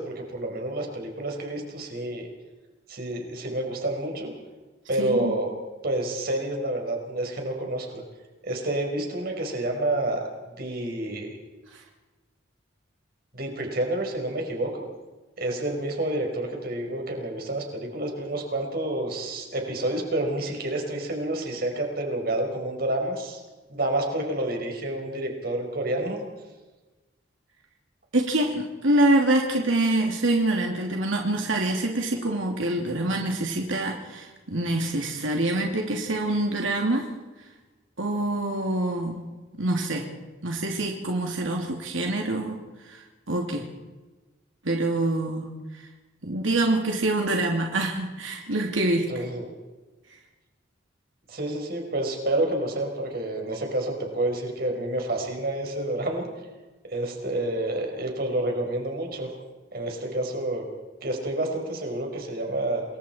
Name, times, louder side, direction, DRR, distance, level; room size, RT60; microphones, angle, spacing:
voice 1, 0.0-2.3 2.9-4.3 4.9-5.5 5.8-8.0 8.4-10.2 10.6-11.4 13.3-14.9 15.4-23.4 23.7-26.2 49.1-49.4 51.3-56.3 56.9-59.3 59.7-60.6 61.0-62.8, right 1 dB, 50° right, 2 dB, 5.0 m, -29 dB
voice 2, 5.0-5.4 11.7-11.8 28.1-37.1 38.0-39.2 39.6-40.1 40.4-42.6 42.8-43.6 44.6-45.5 45.7-45.9 46.2-49.2, right 1 dB, 90° right, 1 dB, 2.9 m, -25 dB
28.0 x 21.5 x 4.6 m, 1.2 s
head